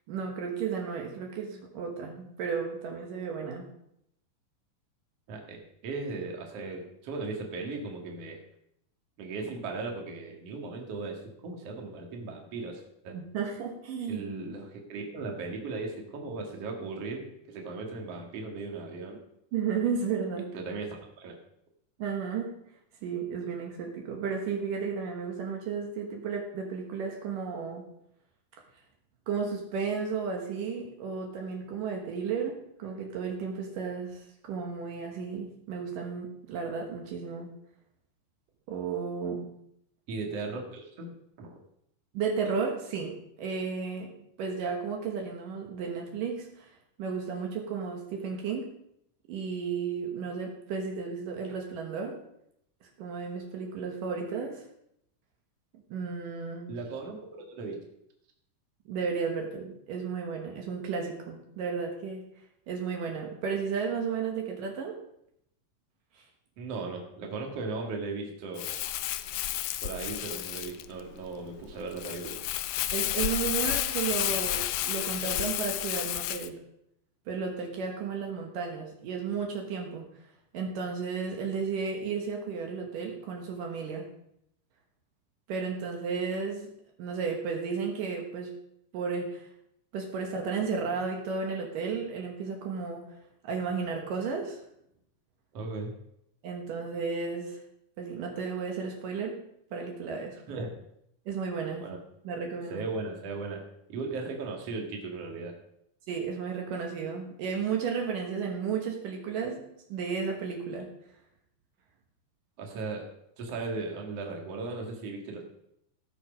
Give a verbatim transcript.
No, creo que esa no es, creo que es otra, pero también se ve buena. Ah, eh, es, o sea, yo cuando vi esa peli como que me, me quedé sin palabras porque en ningún momento voy a decir, ¿cómo se va a convertir en vampiro? O sea, el- los que escribieron la película dicen, ¿cómo va- se te va a ocurrir que se conviertan en vampiro en medio de un avión? Es Y- verdad. Pero también está muy buena. Ajá, sí, es bien exótico. Pero sí, fíjate que también me gustan mucho este tipo de de películas como, como suspenso o así, o también como de thriller, como que todo el tiempo estás como muy así. Me gustan, la verdad, muchísimo. O ¿Y de terror te gustan? de terror, sí. Eh, pues ya como que saliéndonos de Netflix, me gusta mucho como Stephen King. Y no sé, pues si te has visto El Resplandor, es como de mis películas favoritas. Mm, La conozco, pero no la he visto. deberías vértelo, es muy buena, es un clásico, de verdad que es muy buena. Pero si sabes más o menos de qué trata, No, no, la conozco de nombre, la he visto por ahí, pero no la he visto, no, no me puse a ver la película. es, es un niño que lo, lo contratan para cuidar un hotel, pero el hotel queda como en las montañas y es mucho tiempo. Entonces él decide irse a cuidar el hotel con su familia. Pero entonces, no sé, pues dicen que pues por, el- pues por estar tan encerrado y todo en el hotel, él empieza como a imaginar cosas. Ok. Entonces, pues sí, no te voy a hacer spoiler para que te la veas. Es muy buena, Bueno, la se ve recomiendo. buena, se ve buena. Igual es reconocido el título en realidad. Sí, es muy reconocido. Y hay muchas referencias en muchas películas de esa película. O sea, tú sabes de dónde la recuerdo, no sé si viste la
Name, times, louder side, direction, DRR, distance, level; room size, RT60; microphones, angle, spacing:
voice 1, 0.1-3.7 13.1-14.3 19.5-20.5 22.0-22.6 23.0-27.8 29.3-37.5 38.7-39.5 42.1-44.1 44.4-46.7 47.0-48.7 49.3-52.2 53.0-54.6 55.9-56.7 58.9-62.2 62.7-65.0 72.9-76.6 77.3-80.1 80.5-84.1 85.5-86.7 87.0-88.5 88.9-89.5 89.9-93.0 93.4-94.6 96.4-97.6 98.0-99.4 99.7-100.7 101.3-101.9 102.2-102.9 106.1-109.6 109.9-110.9, right 5 dB, 75° right, 1 dB, 3.0 m, -33 dB
voice 2, 5.3-8.4 9.2-13.1 14.1-19.2 20.5-21.3 40.1-41.1 41.4-41.5 56.7-57.2 57.5-57.8 66.6-68.8 69.8-72.4 95.5-95.9 100.5-100.7 101.8-102.0 102.7-103.6 103.9-105.5 112.6-113.1 113.4-115.4, right 3 dB, 50° right, 1 dB, 2.6 m, -37 dB
Crumpling crinkling, 68.6-76.5, left 13 dB, 80° left, 1.8 m, -31 dB
16.5 x 6.5 x 5.0 m, 0.75 s
omnidirectional pair, 4.0 m